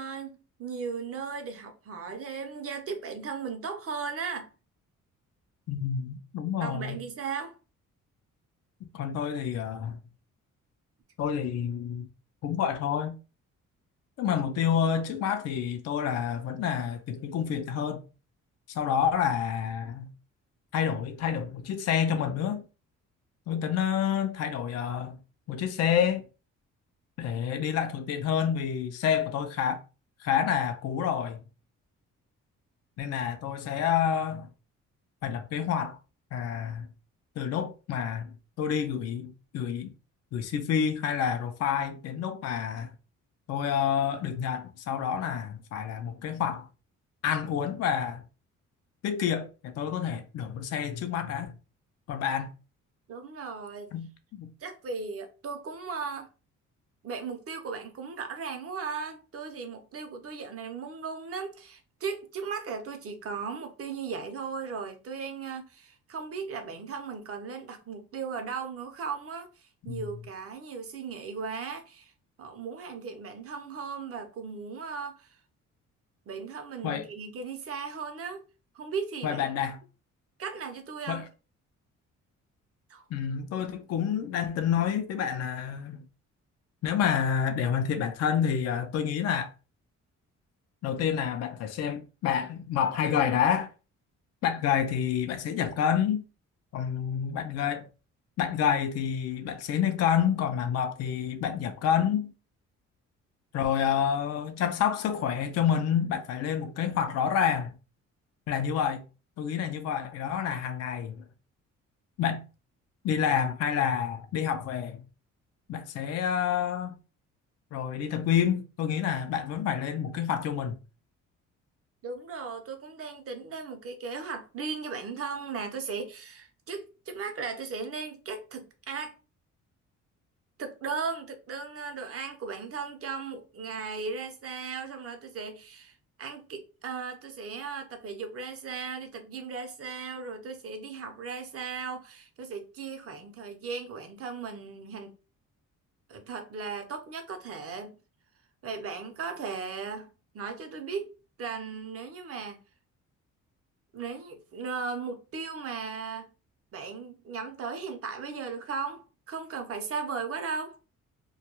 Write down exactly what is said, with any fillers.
nhiều nơi để học hỏi thêm giao tiếp bản thân mình tốt hơn á. Ừ, đúng Còn bạn rồi. thì sao? Còn tôi thì ờ, tôi thì cũng vậy thôi. Nhưng mà mục tiêu ờ, trước mắt thì tôi là vẫn là tìm cái công việc hơn, sau đó là thay đổi thay đổi một chiếc xe cho mình nữa. Tôi tính ờ, thay đổi ờ, một chiếc xe để đi lại thuận tiện hơn, vì xe của tôi khá khá là cũ rồi, nên là tôi sẽ ờ, phải lập kế hoạch à, từ lúc mà tôi đi gửi gửi gửi xê vê hay là profile đến lúc mà tôi ờ, được nhận, sau đó là phải là một kế hoạch ăn uống và tiết kiệm để tôi có thể đổi con xe trước mắt đã. Còn bạn? Đúng rồi, chắc vì tôi cũng ờ, bạn mục tiêu của bạn cũng rõ ràng quá ha. Tôi thì mục tiêu của tôi dạo này mông lung lắm. Trước trước mắt là tôi chỉ có mục tiêu như vậy thôi, rồi tôi đang ờ, không biết là bản thân mình còn nên đặt mục tiêu vào đâu nữa không á. Ừ. Nhiều cái nhiều suy nghĩ quá. Ờ, muốn hoàn thiện bản thân hơn và cùng muốn ờ, bản thân mình càng vậy ngày càng đi xa hơn á. Không biết thì vậy bạn bạn đã cách nào cho tôi không? vậy ừ, tôi thì cũng đang tính nói với bạn là nếu mà để hoàn thiện bản thân thì ờ, tôi nghĩ là đầu tiên là bạn phải xem bạn mập hay gầy đã. Bạn gầy thì bạn sẽ giảm cân, còn bạn gầy bạn gầy thì bạn sẽ lên cân, còn mà mập thì bạn giảm cân. Rồi ờ, chăm sóc sức khỏe cho mình, bạn phải lên một kế hoạch rõ ràng, là như vậy. Tôi nghĩ là như vậy, đó là hàng ngày bạn đi làm hay là đi học về, bạn sẽ ờ, rồi đi tập gym. Tôi nghĩ là bạn vẫn phải lên một kế hoạch cho mình. Đúng rồi, tôi cũng đang tính ra một cái kế hoạch riêng cho bản thân nè. Tôi sẽ trước trước mắt là tôi sẽ lên các thực a thực đơn thực đơn ờ, đồ ăn của bản thân trong một ngày ra sao, xong rồi tôi sẽ ăn ki- ờ, tôi sẽ ờ, tập thể dục ra sao, đi tập gym ra sao, rồi tôi sẽ đi học ra sao. Tôi sẽ chia khoảng thời gian của bản thân mình hành thật là tốt nhất có thể. Vậy bạn có thể nói cho tôi biết rằng nếu như mà nếu như, ờ, mục tiêu mà bạn nhắm tới hiện tại bây giờ được không? Không cần phải xa vời quá đâu.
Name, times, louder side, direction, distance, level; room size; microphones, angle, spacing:
voice 1, 0.0-4.5 6.6-7.6 53.1-53.9 54.6-56.3 57.0-72.1 72.4-75.4 76.3-78.4 78.7-79.5 80.4-81.2 82.9-83.0 122.0-129.1 130.6-145.1 146.1-148.0 148.6-152.6 153.9-156.3 156.7-160.8, right 5 dB, 50° right, 0.6 m, -37 dB
voice 2, 5.7-7.0 8.8-10.0 11.2-12.1 12.4-13.2 14.2-18.0 18.7-20.1 20.7-22.6 23.5-25.2 25.5-26.3 27.2-29.8 30.2-31.4 33.0-34.5 35.2-36.0 36.3-36.9 37.4-39.9 40.3-42.9 43.5-46.7 47.2-48.2 49.0-51.5 52.1-52.5 53.9-54.1 54.4-54.5 69.9-70.0 76.8-77.1 79.2-79.8 81.1-81.2 83.1-86.0 86.8-89.5 90.8-93.7 94.4-96.3 96.7-97.9 98.4-102.3 103.5-107.7 108.5-109.0 109.4-111.2 112.2-112.4 113.0-115.0 115.7-117.0 117.7-120.8, left 8 dB, 55° left, 0.4 m, -28 dB
2.2 x 2.2 x 2.9 m
cardioid pair, 90°, 30 cm